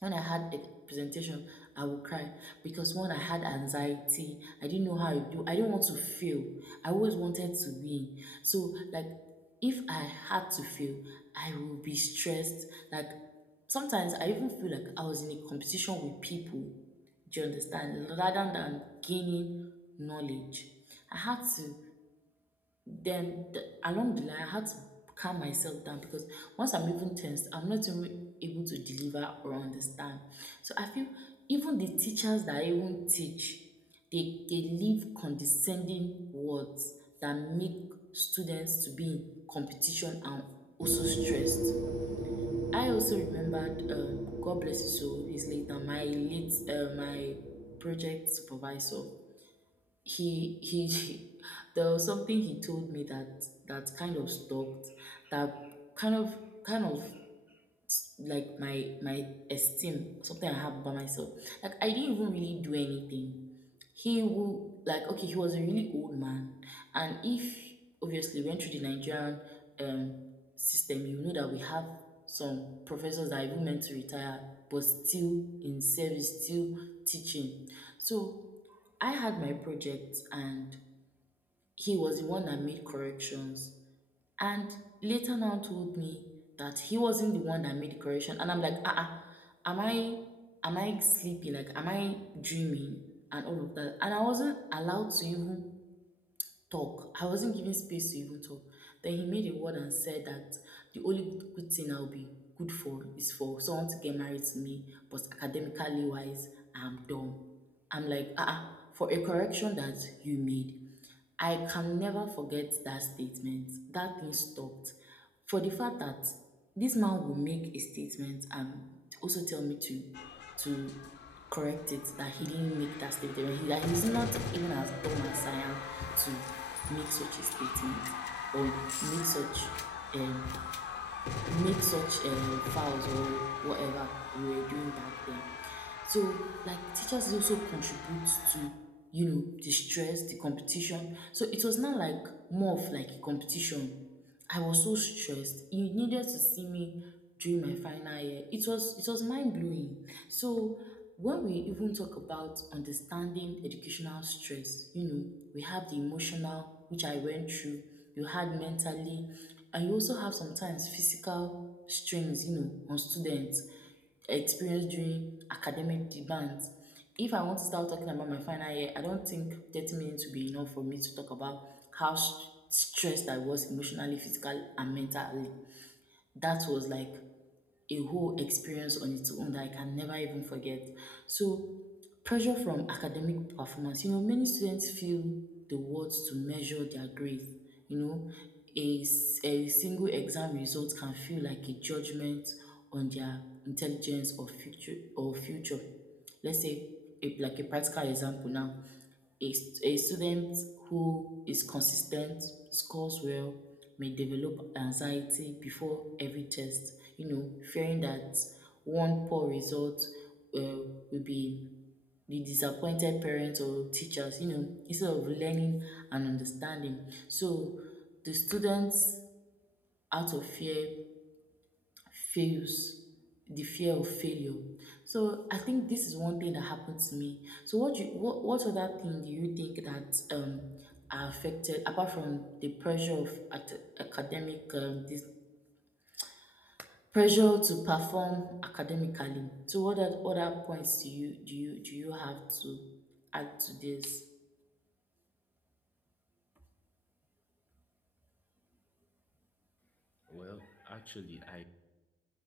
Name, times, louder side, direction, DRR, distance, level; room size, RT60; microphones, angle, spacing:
voice 1, 0.0-9.1 9.6-13.1 13.7-16.7 17.3-19.6 20.0-21.8 22.9-24.8 25.2-33.6 34.1-36.9 37.2-37.8 38.1-40.5 40.8-41.7 42.7-47.4 47.8-49.1 49.4-49.5 50.1-53.3 53.6-56.4 56.6-57.2 57.9-63.4 64.0-67.7 68.0-70.1 70.6-71.9 72.3-74.4 74.7-78.3 79.0-80.7 81.8-83.7 84.4-86.2 86.6-90.2 90.6-93.0 93.3-95.7 96.4-102.3 102.6-106.5 106.7-107.4 107.9-110.7 111.0-114.7 115.0-116.3 116.8-118.8 119.1-120.1 120.6-121.0 121.5-126.5 126.9-128.1 128.5-129.7 130.1-130.5 131.5-138.8 139.1-142.2 142.5-144.0 144.5-147.1 147.4-157.8 158.2-161.6 161.9-163.9 164.2-171.6 171.9-175.9 176.3-177.1 177.9-181.7 182.2-185.4 185.7-187.4 187.9-195.9 196.4-196.8 197.2-199.0 199.4-203.6 204.0-210.3 210.5-211.6 212.3-217.9 218.2-219.2 220.1-221.0 222.1-223.0 223.5-235.3 236.1-242.8 243.3-244.2, equal, 10° right, 6 dB, 0.9 m, -35 dB
sound 1, 40.8-47.9, right 2 dB, 60° right, 2.0 m, -36 dB
sound 2, 120.1-138.7, left 7 dB, 60° left, 0.8 m, -40 dB
voice 2, 250.3-251.6, left 1 dB, 10° left, 11 dB, 0.5 m, -50 dB
8.4 x 4.8 x 6.4 m, 1.3 s
cardioid pair, 90°, 20 cm